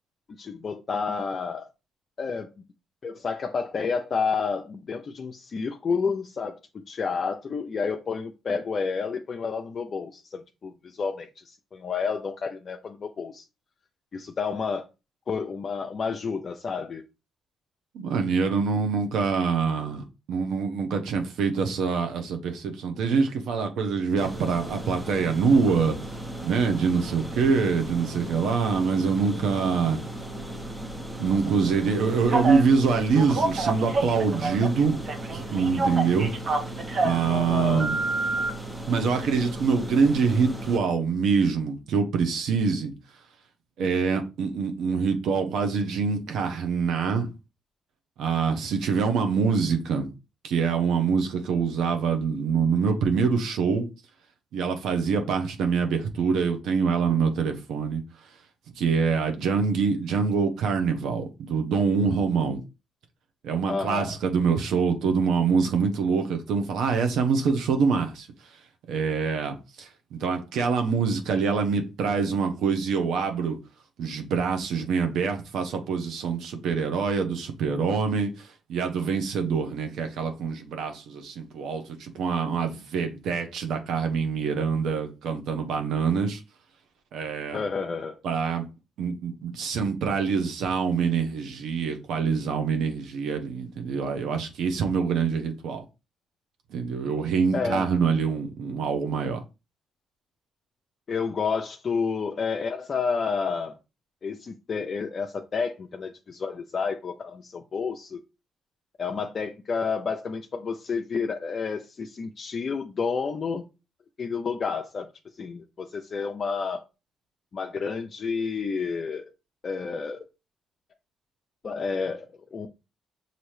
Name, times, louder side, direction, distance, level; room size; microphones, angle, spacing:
voice 1, 0.4-1.7 2.2-2.5 3.0-13.4 14.1-14.8 15.3-17.1 37.3-37.9 63.7-64.2 87.5-88.2 97.5-97.9 101.1-103.8 104.2-108.2 109.0-113.7 114.2-115.1 115.3-116.8 117.5-119.2 119.6-120.2 121.6-122.7, left 5 dB, 45° left, 0.4 m, -30 dB
voice 2, 17.9-25.9 26.4-30.0 31.2-35.0 35.3-36.3 37.0-38.0 38.9-42.9 43.8-47.3 48.2-50.1 50.4-53.9 54.5-58.0 58.8-62.6 63.4-68.3 68.9-73.6 74.0-86.4 87.1-87.6 88.2-88.7 89.0-95.8 96.7-99.4, right 5 dB, 80° right, 0.7 m, -25 dB
sound 1, 24.2-40.8, right 1 dB, 10° right, 0.8 m, -37 dB
Telephone, 32.3-32.6 33.1-34.8 35.1-37.2 37.8-38.5, right 3 dB, 45° right, 0.9 m, -27 dB
5.7 x 2.7 x 3.2 m
cardioid pair, 90°, 0 cm